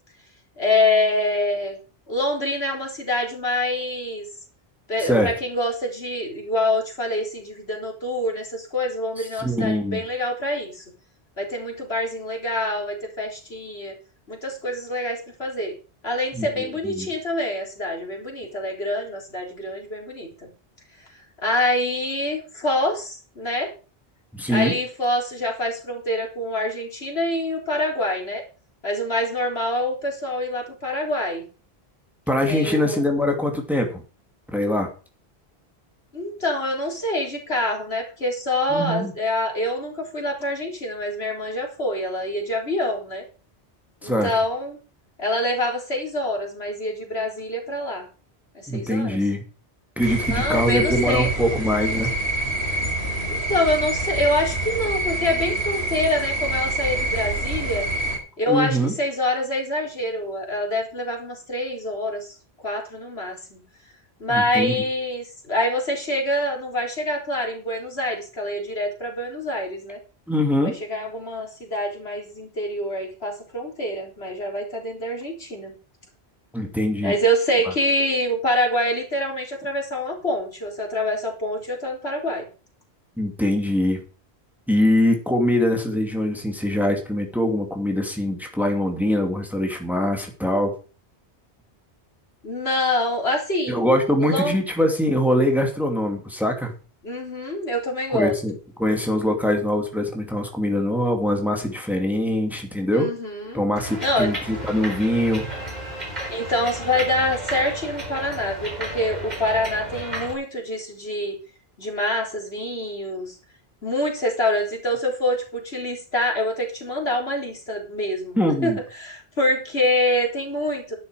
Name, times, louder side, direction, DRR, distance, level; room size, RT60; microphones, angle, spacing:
voice 1, 0.6-1.8 2.1-4.3 4.9-10.8 11.4-13.9 14.3-15.8 16.0-20.5 21.4-23.7 24.5-28.4 28.8-31.4 32.5-33.0 36.1-43.3 44.0-44.8 45.2-48.1 48.5-49.2 50.3-51.9 53.3-57.9 58.4-62.3 62.6-63.6 64.2-70.0 70.6-75.7 77.0-82.5 92.4-93.9 94.2-94.6 97.0-98.4 102.9-103.6 104.0-104.3 106.3-111.4 111.8-113.4 113.8-121.0, left 1 dB, 70° left, 1 dB, 4.1 m, -26 dB
voice 2, 5.0-5.3 9.4-10.0 16.3-17.1 24.3-24.7 32.3-34.0 34.5-34.9 38.7-39.1 44.0-44.3 48.7-49.4 50.0-52.1 58.5-58.9 64.3-64.8 70.3-70.8 76.5-77.1 83.2-84.0 84.7-90.7 93.7-96.7 98.1-98.5 98.8-103.1 103.5-105.5 118.4-118.8, left 1 dB, ahead, 2 dB, 2.5 m, -23 dB
sound 1, 50.0-58.2, right 1 dB, 75° right, 4.3 m, -26 dB
sound 2, 103.8-110.3, right 1 dB, 40° right, 4.7 m, -33 dB
11.5 x 10.0 x 4.8 m, 0.36 s
omnidirectional pair, 1.1 m